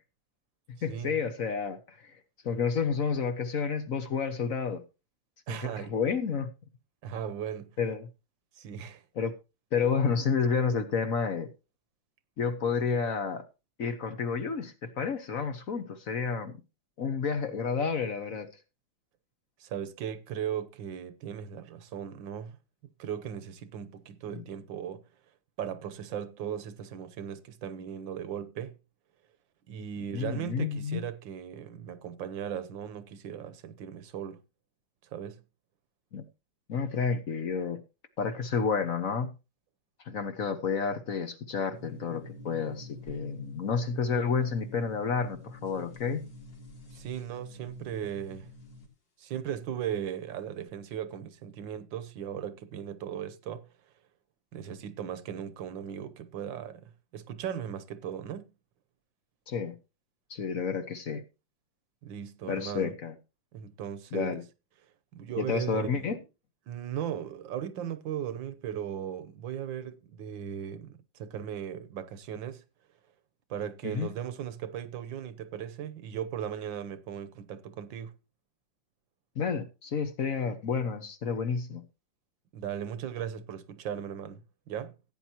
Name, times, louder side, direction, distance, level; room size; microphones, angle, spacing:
voice 1, 0.8-2.1 2.4-4.8 5.5-6.5 7.8-8.1 9.2-9.3 9.7-11.5 12.4-13.5 13.8-16.6 17.0-18.5 24.3-24.4 30.1-31.0 36.1-36.2 36.7-37.8 38.2-39.3 40.0-46.3 59.5-59.8 60.3-61.2 62.5-63.1 64.1-64.4 65.4-66.2 73.8-74.1 79.4-81.8, left 5 dB, 50° left, 1.3 m, -30 dB
voice 2, 5.5-6.0 7.0-7.8 8.6-9.0 19.6-22.6 23.0-25.1 25.6-28.8 29.7-34.4 35.1-35.4 46.9-48.5 49.2-53.7 54.5-58.5 62.0-63.0 63.5-64.4 65.1-66.2 66.7-72.6 73.5-78.1 82.5-84.9, right 9 dB, 75° right, 1.6 m, -37 dB
sound 1, 41.7-48.9, left 1 dB, 70° left, 3.6 m, -47 dB
16.0 x 9.2 x 2.9 m
omnidirectional pair, 2.1 m